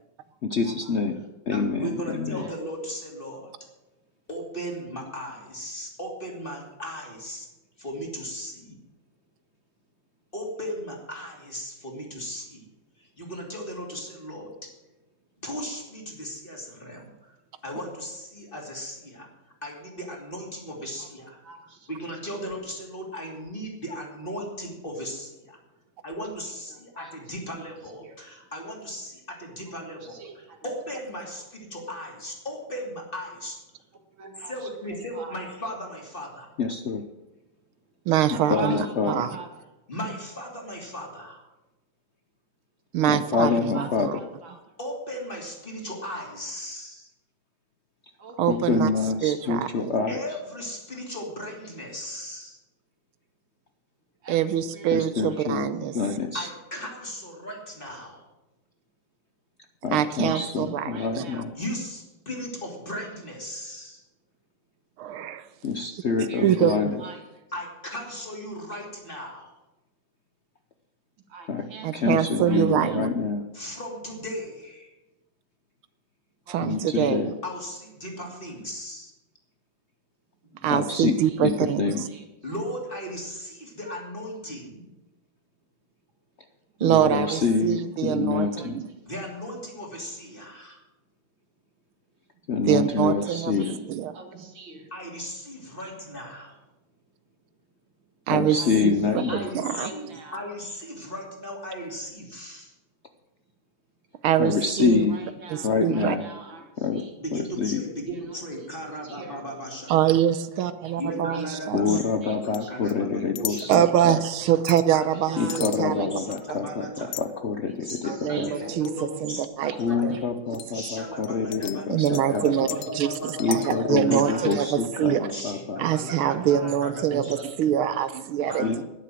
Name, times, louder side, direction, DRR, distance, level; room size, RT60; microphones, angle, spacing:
voice 1, 0.4-2.5 36.6-37.0 38.5-39.2 43.1-44.1 48.5-50.2 54.9-56.5 59.8-61.5 65.6-67.0 71.5-71.6 71.9-73.4 76.6-77.3 80.7-81.5 81.8-82.0 86.8-88.8 92.5-93.8 98.3-99.5 104.4-105.1 105.6-106.3 106.8-107.0 107.3-107.8 111.7-114.2 115.4-118.7 119.8-122.5 123.4-125.8 128.6-128.8, left 5 dB, 90° left, 6 dB, 0.6 m, -26 dB
voice 2, 1.5-3.5 4.3-7.5 7.8-8.8 10.3-12.6 13.0-14.5 15.4-17.4 17.6-19.3 19.6-21.4 21.9-25.6 26.0-33.6 34.4-36.5 39.9-41.4 44.8-47.1 50.1-52.6 56.3-58.2 61.5-64.0 67.5-69.5 73.5-74.9 77.4-79.1 82.4-84.9 89.0-90.8 94.9-96.6 99.3-102.7 107.2-109.9 110.9-113.7 114.9-117.2 117.9-120.1 120.7-124.2 125.3-127.4 128.5-128.8, equal, 25° left, 0 dB, 3.0 m, -36 dB
voice 3, 21.0-21.9 26.7-27.1 28.0-28.5 30.0-30.7 34.1-35.5 35.8-36.0 38.3-39.7 43.4-44.6 48.2-48.6 49.1-49.7 54.2-55.4 59.9-61.5 65.7-66.6 67.0-67.4 71.3-73.1 76.5-77.2 80.4-81.4 81.7-82.5 87.1-87.7 88.0-89.1 92.8-94.9 95.6-95.7 98.6-100.4 104.3-107.2 108.1-108.4 109.0-109.4 110.8-111.5 112.2-112.9 115.1-116.3 117.7-118.5 119.6-120.6 123.6-123.7 124.0-124.6 125.9-126.8 127.2-127.6 128.0-128.1 128.4-128.6, right 4 dB, 65° right, 3 dB, 2.8 m, -44 dB
voice 4, 38.1-39.4 42.9-44.1 48.4-48.9 49.2-50.0 54.3-55.9 59.9-61.2 65.0-65.5 66.4-66.7 71.8-73.1 76.5-77.3 80.6-82.1 86.8-88.9 92.7-94.1 98.3-99.9 104.2-105.1 105.5-106.2 109.9-112.0 113.7-116.1 118.1-118.9 119.2-119.7 120.0-120.2 121.9-122.7 123.0-125.3 125.8-128.7, right 10 dB, 85° right, 13 dB, 1.6 m, -24 dB
sound 1, 112.4-112.9 113.4-113.8 114.1-114.2 114.7-114.9 115.5-115.8 116.3-116.6 117.1-117.3 117.9-118.1 118.6-118.9 120.5-120.8 121.2-123.9 124.2-124.6, left 14 dB, 70° left, 1.0 m, -37 dB
11.5 x 10.0 x 7.7 m, 1.0 s
omnidirectional pair, 2.3 m